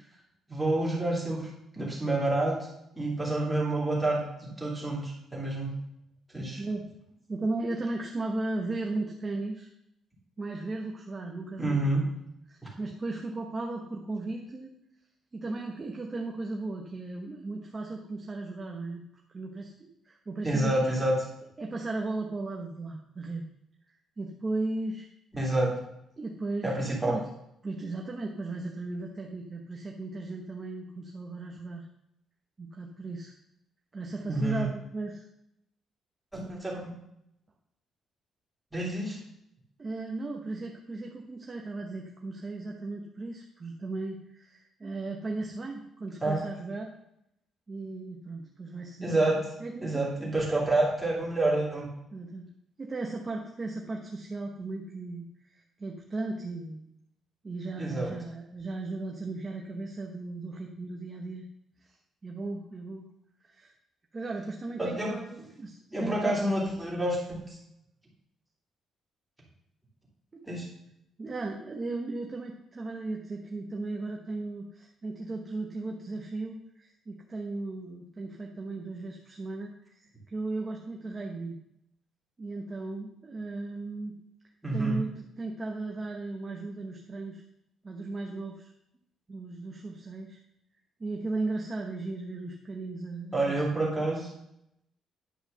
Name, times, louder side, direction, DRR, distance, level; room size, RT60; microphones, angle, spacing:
voice 1, 0.5-1.4 1.7-2.5 2.9-5.7 6.3-6.6 11.6-12.0 12.6-12.7 20.4-21.1 25.3-25.7 26.6-27.2 34.3-34.6 36.4-36.9 38.7-39.2 46.2-46.4 49.0-49.3 49.8-51.9 57.8-58.1 64.8-65.1 65.9-67.6 70.5-70.7 84.6-85.0 93.3-94.3, right 2 dB, 5° right, -4 dB, 2.8 m, -28 dB
voice 2, 6.6-6.9 7.3-9.7 10.4-12.1 12.5-14.7 15.3-19.0 19.3-21.0 21.6-23.4 24.2-25.1 25.4-25.5 26.2-27.2 27.6-31.9 32.6-33.3 33.9-35.3 39.8-46.9 47.7-49.2 49.6-50.1 52.1-52.5 52.8-56.8 57.4-61.4 61.8-62.0 62.2-63.1 63.4-63.7 64.1-66.4 70.3-70.4 71.2-81.6 82.4-84.2 84.7-87.4 87.8-88.7 89.3-90.4 91.0-93.9, right 2 dB, 20° right, 1 dB, 0.9 m, -36 dB
10.0 x 5.4 x 6.8 m, 0.80 s
cardioid pair, 180°, 0 cm